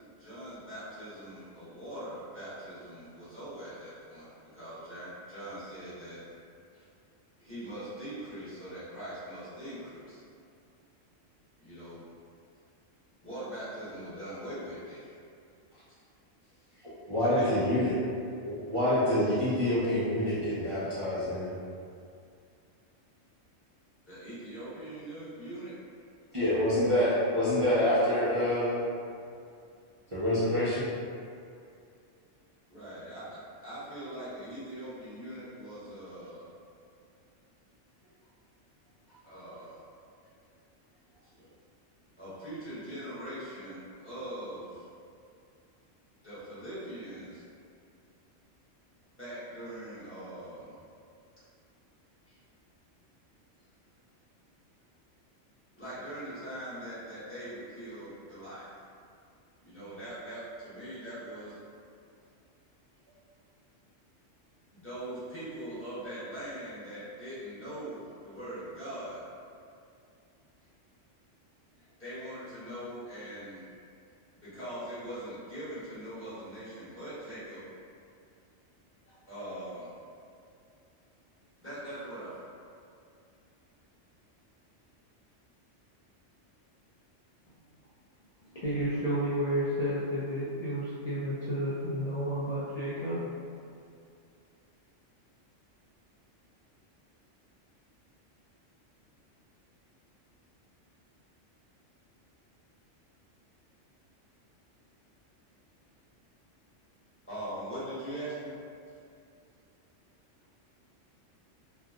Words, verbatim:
John's baptism of water, baptism was over at that point because John said that he must decrease so that Christ must increase. You know, water baptism was done away with then. Why did he Why did the Ethiopian eunuch get baptized then? The Ethiopian eunuch? Yeah, wasn't that wasn't that after uh, the resurrection? Right. I, I feel like the Ethiopian eunuch was uh, uh, a future generation of the Philippians back during uh, like during the time that, that David killed Goliath. You know, that that to me that was those people of that land that didn't know the word of God. They wanted to know, and because it wasn't given to no other nation but Jacob, um, that, that's what I Can you show me where it said that it, it was given to no one but Jacob? Um, what did you ask me?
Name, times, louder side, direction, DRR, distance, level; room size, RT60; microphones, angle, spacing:
voice 1, 0.2-6.2 6.7-6.9 7.4-10.2 11.6-12.0 13.2-15.1 17.2-17.5 18.7-18.8 24.1-25.7 32.7-36.4 39.1-39.8 41.2-41.5 42.2-44.9 46.2-47.4 49.2-50.8 52.3-52.4 55.8-58.7 59.6-61.5 63.1-63.2 64.7-69.2 71.8-73.7 74.3-77.6 79.0-79.9 81.6-82.5 107.3-108.5, right 1 dB, 10° left, -14 dB, 1.1 m, -42 dB
voice 2, 16.8-17.9 18.4-21.6 26.3-28.8 30.1-30.9, left 1 dB, 35° right, -14 dB, 0.5 m, -27 dB
voice 3, 88.5-93.2, equal, 75° left, -10 dB, 0.3 m, -31 dB
3.2 x 2.4 x 2.4 m, 2.4 s
omnidirectional pair, 1.3 m